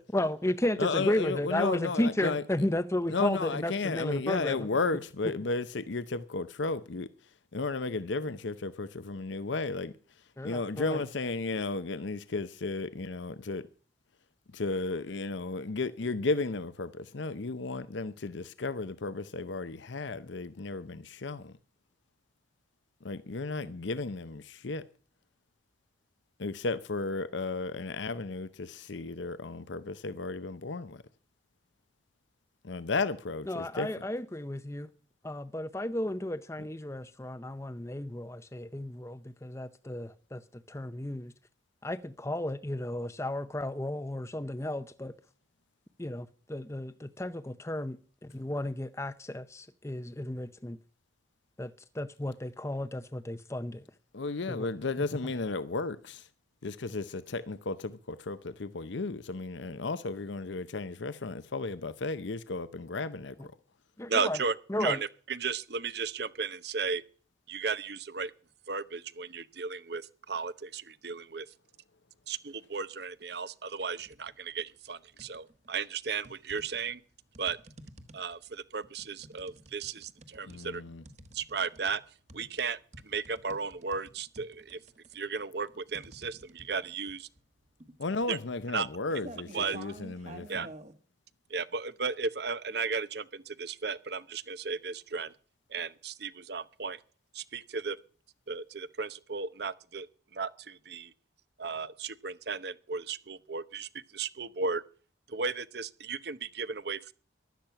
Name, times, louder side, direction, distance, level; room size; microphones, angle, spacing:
voice 1, 0.1-4.7 10.4-11.0 33.5-34.9 35.2-41.3 41.8-45.1 46.0-50.8 51.6-53.8 54.5-54.7 64.0-64.4 64.7-65.0, left 1 dB, 15° left, 0.6 m, -33 dB
voice 2, 0.8-2.4 3.1-7.1 7.5-9.9 10.4-13.7 14.5-21.5 23.0-24.8 26.4-31.0 32.6-33.9 54.1-56.3 56.6-63.5 80.5-81.0 88.0-90.7, left 3 dB, 70° left, 0.7 m, -34 dB
voice 3, 64.1-64.5 64.8-67.0 67.5-68.3 68.7-71.5 72.3-77.0 77.4-77.6 78.1-80.8 81.3-82.0 82.3-82.8 83.0-84.8 85.1-87.3 88.3-88.4 88.7-88.9 89.5-89.8 90.5-90.7 91.5-95.3 95.7-97.0 97.3-98.0 98.5-100.1 100.3-101.1 101.6-104.8 105.3-107.1, right 5 dB, 55° right, 0.8 m, -35 dB
sound 1, 74.0-74.4 74.8-75.7 76.2-90.9, right 1 dB, 35° right, 1.3 m, -51 dB
15.5 x 12.0 x 5.8 m
head